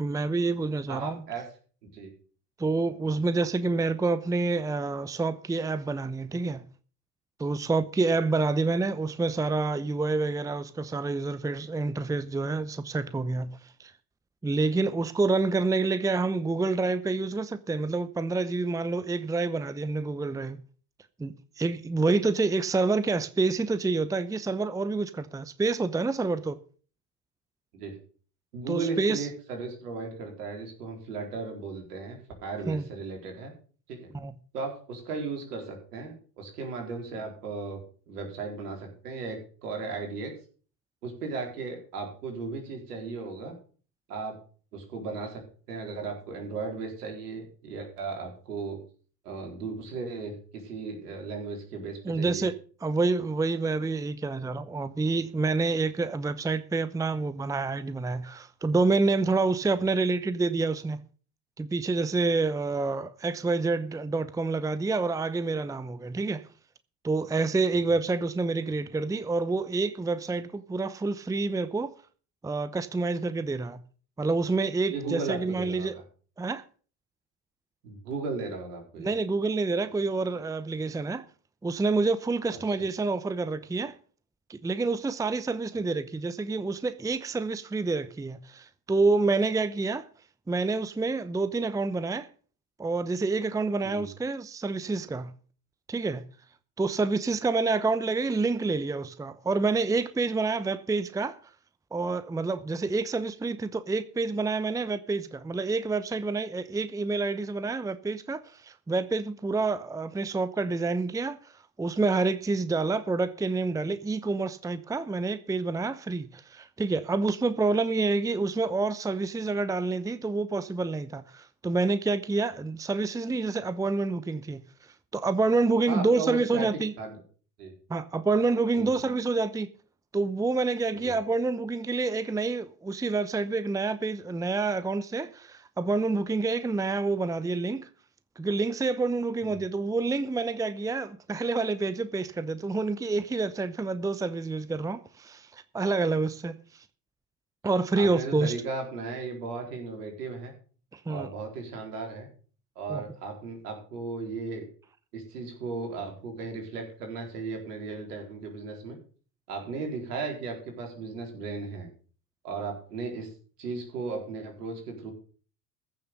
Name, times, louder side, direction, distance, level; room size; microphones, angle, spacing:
voice 1, 0.0-1.2 2.6-6.6 7.4-13.5 13.8-13.9 14.4-20.6 21.2-26.6 28.7-29.3 32.7-32.9 34.1-34.3 52.0-52.5 52.8-61.0 61.6-66.4 67.0-71.9 72.4-73.8 74.2-75.9 76.4-76.6 79.0-81.2 81.6-84.0 84.5-90.1 90.5-92.3 92.8-95.3 95.9-96.2 96.8-101.4 101.9-111.4 111.8-124.6 125.1-126.9 127.9-129.7 130.1-137.9 138.4-146.5 147.6-148.5 150.9-151.3 152.9-153.0, right 3 dB, 5° right, 0.8 m, -28 dB
voice 2, 0.9-1.5 1.9-2.1 27.7-28.0 28.5-33.5 33.9-34.1 34.5-40.3 41.0-43.6 44.1-44.4 44.7-45.4 45.7-48.8 49.2-52.5 74.9-76.0 77.8-79.1 93.8-94.1 125.9-126.7 127.0-127.2 127.6-127.7 128.7-128.9 130.9-131.2 139.4-139.5 148.0-150.5 151.1-152.3 152.8-154.6 155.1-159.0 159.5-161.9 162.4-163.3 163.6-165.1, right 4 dB, 75° right, 4.3 m, -36 dB
15.0 x 6.9 x 6.7 m
figure-of-eight pair, 70°, 48 cm